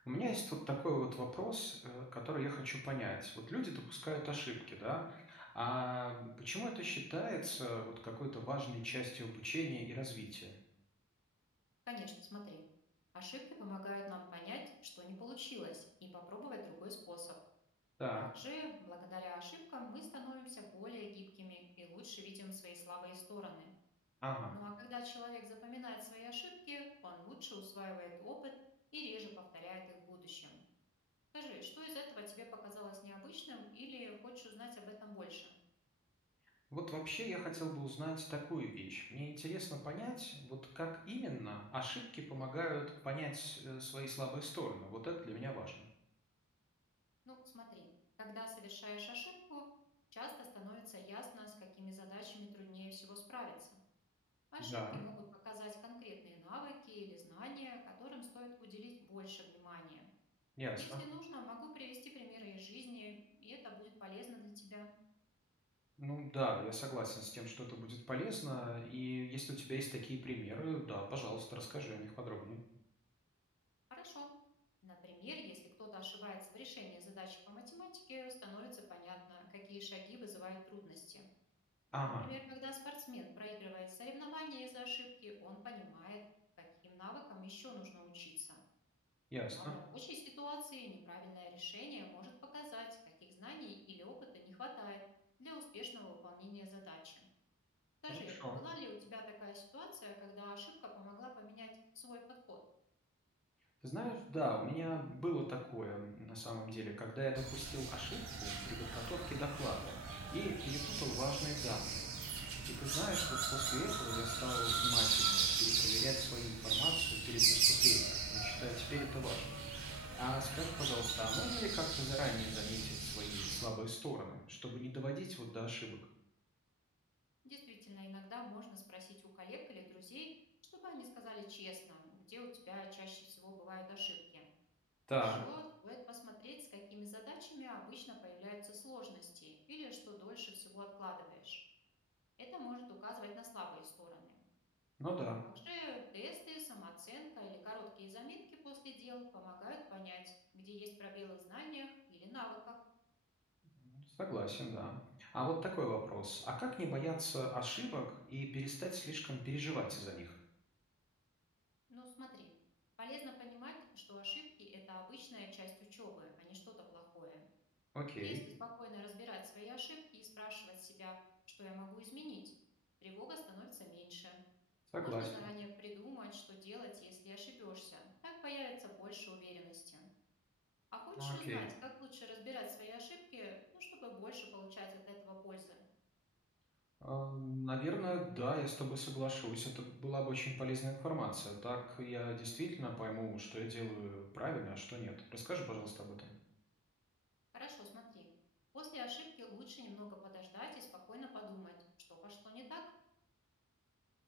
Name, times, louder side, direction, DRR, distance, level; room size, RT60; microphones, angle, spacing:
voice 1, 0.0-10.6 18.0-18.2 24.2-24.5 36.7-45.8 54.7-55.0 60.6-61.0 66.0-72.6 81.9-82.3 89.3-89.7 98.1-98.6 103.8-119.9 120.2-126.0 135.1-135.4 145.0-145.4 153.8-160.4 167.9-168.4 174.9-175.3 181.2-181.6 187.0-196.3, right 1 dB, 5° left, -2 dB, 0.4 m, -42 dB
voice 2, 11.9-12.6 13.1-17.4 18.1-23.7 24.5-28.5 28.9-30.6 31.3-35.5 47.3-47.9 48.2-49.7 50.1-53.8 54.5-60.1 60.8-64.9 73.9-74.3 74.8-81.3 82.0-86.2 86.6-88.6 89.3-92.9 93.2-95.0 95.4-97.3 98.0-102.2 102.5-102.6 127.4-130.3 130.7-134.5 135.2-141.6 142.4-144.3 145.4-148.4 148.6-150.2 150.5-152.8 161.9-162.5 163.0-167.5 168.2-171.2 171.6-172.4 173.0-174.4 175.0-180.1 180.9-185.8 197.5-198.3 198.7-201.8 202.1-202.8, left 2 dB, 60° left, 2 dB, 0.6 m, -50 dB
sound 1, 107.4-123.7, right 6 dB, 65° right, 0.5 m, -37 dB
4.9 x 2.4 x 2.8 m, 0.73 s
head